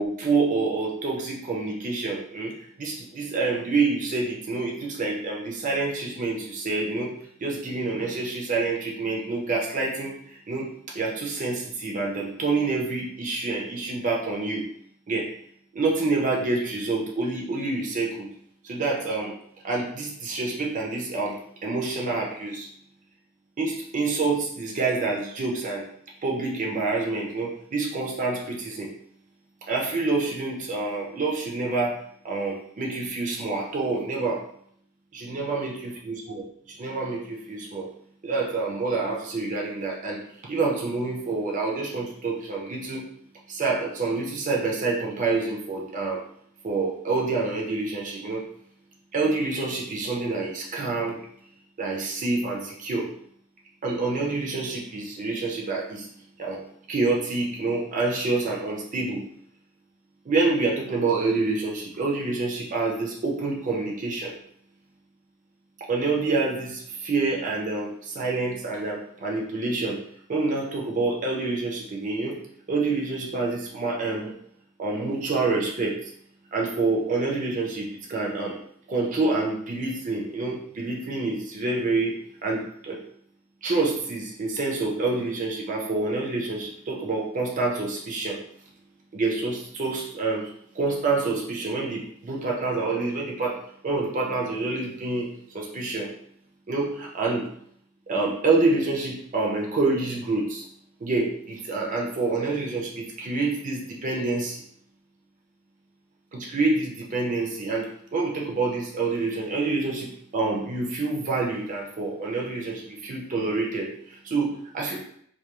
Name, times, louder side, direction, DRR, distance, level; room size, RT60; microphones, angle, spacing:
voice 1, 0.0-14.6 15.1-15.3 15.7-18.3 18.6-19.4 19.6-22.7 23.6-25.8 26.2-28.9 29.7-32.0 32.2-34.4 35.1-37.9 38.2-43.1 43.5-46.2 46.6-48.4 49.1-51.2 51.8-53.1 53.8-56.1 56.4-59.2 60.3-64.3 65.8-70.0 70.3-72.4 72.7-74.3 74.8-76.1 76.5-78.6 78.9-83.0 83.6-88.4 89.1-96.1 96.7-97.5 98.1-100.7 101.0-104.6 106.3-115.0, right 3 dB, 35° right, -1 dB, 0.4 m, -27 dB
2.3 x 2.2 x 2.9 m, 0.65 s
head